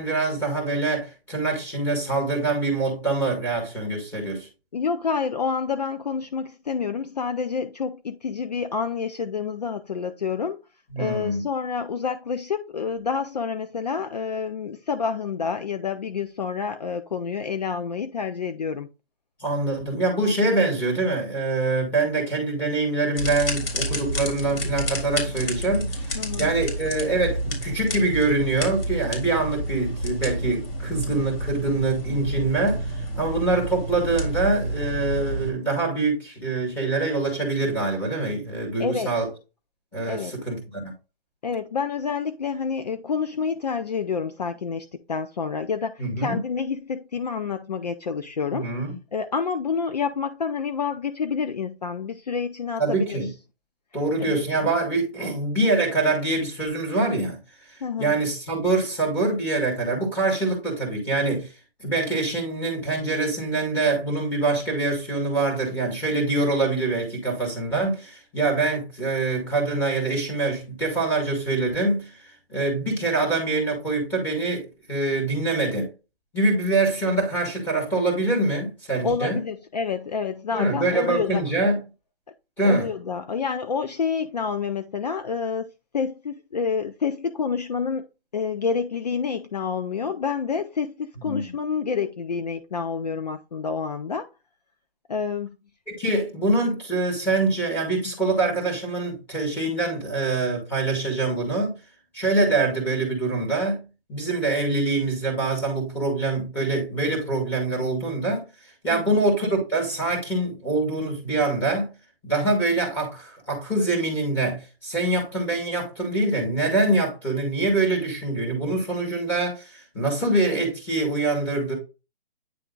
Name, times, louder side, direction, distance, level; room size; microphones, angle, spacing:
voice 1, 0.0-4.5 10.9-11.4 19.4-39.3 39.9-40.9 46.0-46.4 48.5-48.9 52.8-53.3 53.9-57.4 57.7-61.5 61.8-72.2 72.5-75.9 76.3-79.4 80.5-81.8 82.6-82.9 91.2-91.5 95.9-101.7 102.1-103.8 104.1-108.4 108.8-111.9 112.2-121.7, right 2 dB, 5° left, 1.8 m, -24 dB
voice 2, 4.7-10.6 11.0-18.9 26.1-26.5 38.8-39.1 40.1-40.3 41.4-48.7 49.1-53.2 54.2-54.7 57.8-58.1 79.0-81.4 82.6-88.1 88.3-94.3 95.1-95.5 98.1-98.2 102.5-102.6 108.9-109.2, left 5 dB, 40° left, 0.6 m, -28 dB
sound 1, 23.1-35.5, equal, 70° left, 3.7 m, -29 dB
9.3 x 3.5 x 3.8 m
hypercardioid pair, 180°, 31 cm